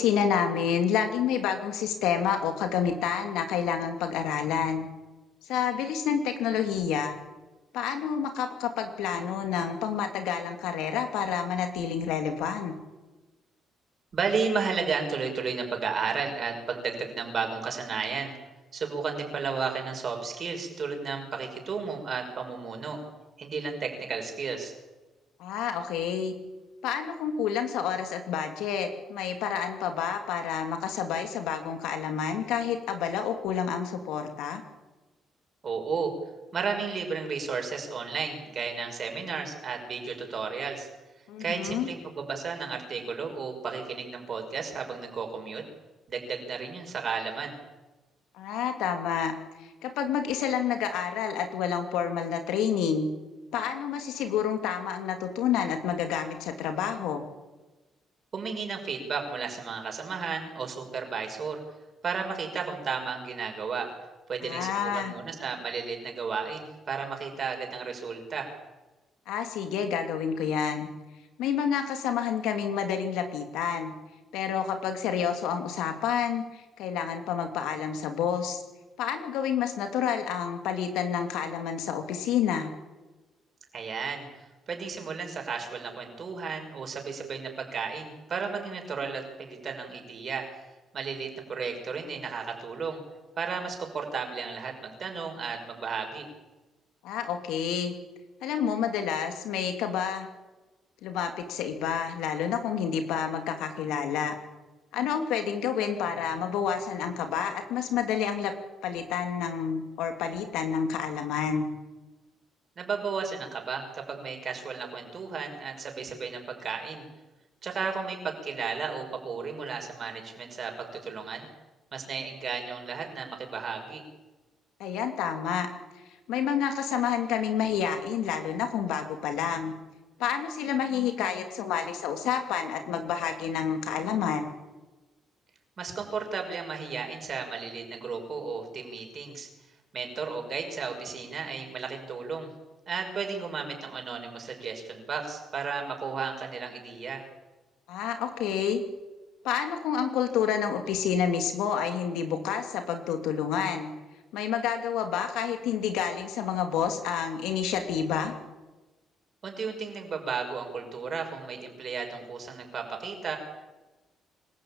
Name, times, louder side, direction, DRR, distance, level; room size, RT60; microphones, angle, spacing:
voice 1, 0.0-4.9 5.5-7.2 7.7-12.7 25.4-26.3 26.8-34.6 41.3-41.9 48.4-49.3 49.8-53.1 53.5-57.2 64.4-65.1 69.3-70.9 71.4-73.9 74.3-78.6 79.0-82.7 97.0-97.9 98.4-100.3 101.0-104.4 104.9-108.5 108.8-111.7 124.8-125.7 126.3-129.7 130.2-134.5 147.9-148.8 149.4-153.9 154.3-158.3, left 8 dB, 90° left, 6 dB, 2.9 m, -29 dB
voice 2, 14.1-18.4 18.7-23.0 23.4-24.7 35.6-36.1 36.5-40.9 41.4-45.6 46.1-47.6 58.3-61.6 62.0-63.9 64.3-68.5 83.7-84.3 84.7-90.6 90.9-93.0 93.4-96.3 112.8-117.0 117.6-121.5 121.9-124.0 135.8-139.5 139.9-142.5 142.9-147.2 159.4-163.4, right 5 dB, 45° right, 3 dB, 5.9 m, -33 dB
25.5 x 14.5 x 8.9 m, 1.1 s
cardioid pair, 100°, 0 cm